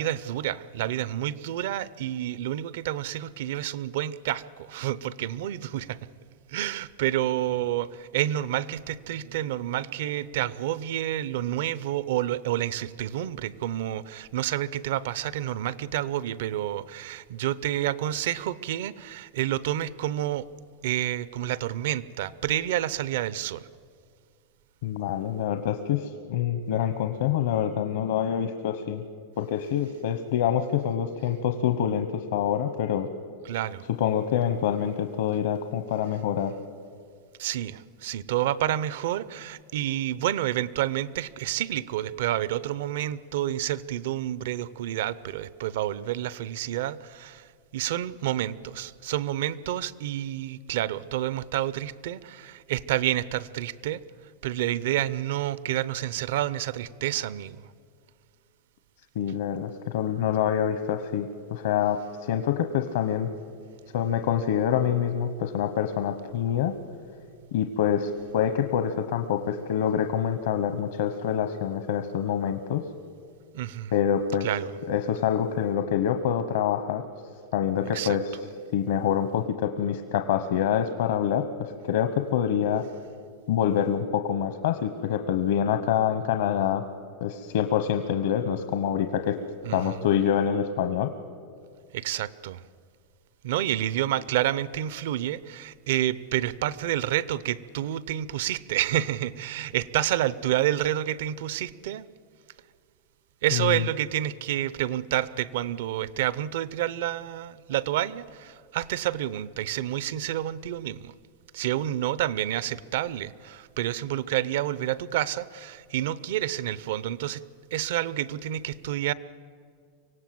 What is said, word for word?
La vida es dura, la vida es muy dura y lo único que te aconsejo es que lleves un buen casco, porque es muy dura. Pero es normal que estés triste, es normal que te agobie lo nuevo o, lo- o la incertidumbre, como no saber qué te va a pasar, es normal que te agobie, pero yo te aconsejo que eh, lo tomes como, eh, como la tormenta previa a la salida del sol. Vale, la verdad es que es un gran consejo, la verdad no lo había visto así. Porque sí, es, digamos que son los tiempos turbulentos ahora, pero Claro. supongo que eventualmente todo irá como para mejorar. Sí, sí, todo va para mejor y bueno, eventualmente es, es cíclico, después va a haber otro momento de incertidumbre, de oscuridad, pero después va a volver la felicidad y son momentos, son momentos y claro, todos hemos estado tristes, está bien estar triste, pero la idea es no quedarnos encerrados en esa tristeza, amigo. Sí, la verdad es que no, no lo había visto así. O sea, siento que pues también so- me considero a mí mismo pues una persona tímida y pues puede que por eso tampoco es que logré como entablar muchas relaciones en estos momentos, Ujú, pero pues claro, eso es algo que en lo que yo puedo trabajar, sabiendo que pues exacto. si mejoro un poquito mis capacidades para hablar, pues creo que podría volverlo un poco más fácil, porque pues bien acá en Canadá es cien por ciento inglés, no es como ahorita que Ujú, estamos tú y yo en el español. exacto. ¿No? Y el idioma claramente influye, eh, pero es parte del reto que tú te impusiste. ¿Estás a la altura del reto que te impusiste? Eso es lo que Mm, tienes que preguntarte cuando estés a punto de tirar la, la toalla. Hazte esa pregunta y sé muy sincero contigo mismo. Si es un no, también es aceptable, pero eso involucraría volver a tu casa y no quieres en el fondo. Entonces, eso es algo que tú tienes que estudiar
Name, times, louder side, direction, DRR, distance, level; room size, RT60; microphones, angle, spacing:
voice 1, 0.0-6.0 6.5-20.5 20.8-23.7 33.5-33.9 37.4-47.5 47.7-54.0 54.4-57.6 73.5-73.9 74.4-74.7 77.9-78.2 89.6-90.0 91.9-92.6 93.4-102.1 103.4-111.1 111.5-117.4 117.7-119.1, right 13 dB, 70° right, 18 dB, 0.7 m, -29 dB
voice 2, 24.8-29.0 29.4-33.1 34.0-36.5 59.1-63.3 63.9-66.7 67.5-72.8 73.9-74.5 74.8-77.0 77.5-78.4 78.7-82.8 83.5-86.8 87.2-89.4 89.7-91.1 103.5-103.8, left 9 dB, 70° left, 7 dB, 1.0 m, -26 dB
25.0 x 17.5 x 7.8 m, 2.2 s
supercardioid pair, 155°, 0 cm